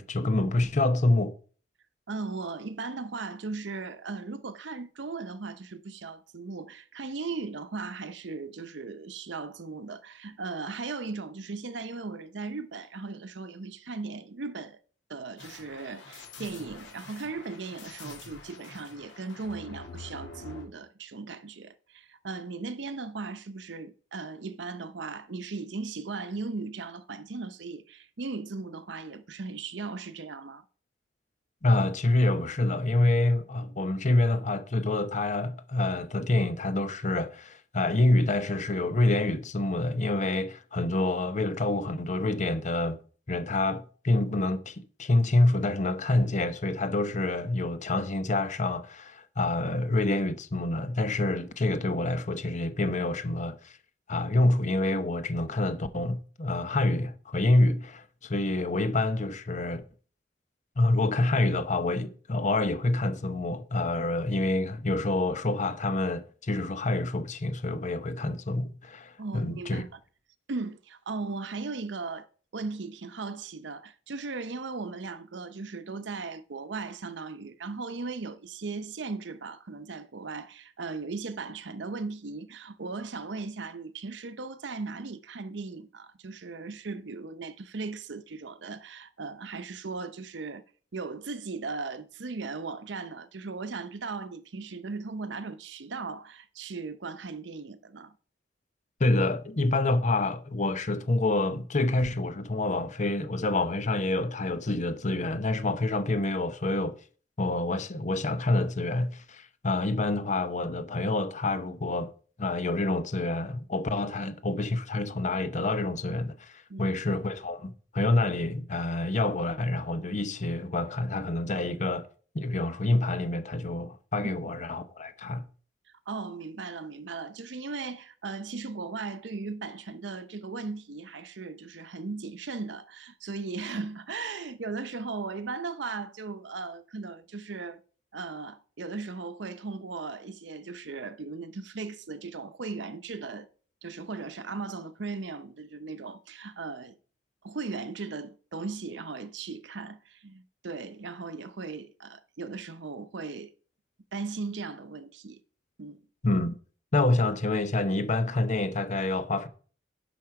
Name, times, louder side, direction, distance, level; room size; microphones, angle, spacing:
voice 1, 0.0-1.3 31.6-43.0 43.3-53.7 54.1-59.8 60.8-69.8 99.0-106.9 107.4-112.1 112.4-122.1 122.3-125.4 156.2-156.5 156.9-159.5, left 2 dB, 40° left, 0.8 m, -27 dB
voice 2, 2.1-14.8 15.1-30.6 69.2-69.9 70.5-72.3 72.5-90.6 90.9-98.2 116.7-116.9 124.2-124.3 126.1-137.8 138.1-143.5 143.8-147.0 147.4-153.5 154.1-155.4 155.8-156.0, right 4 dB, 80° right, 0.7 m, -37 dB
sound 1, 15.4-20.6, left 4 dB, 80° left, 2.3 m, -46 dB
10.5 x 6.1 x 4.7 m
head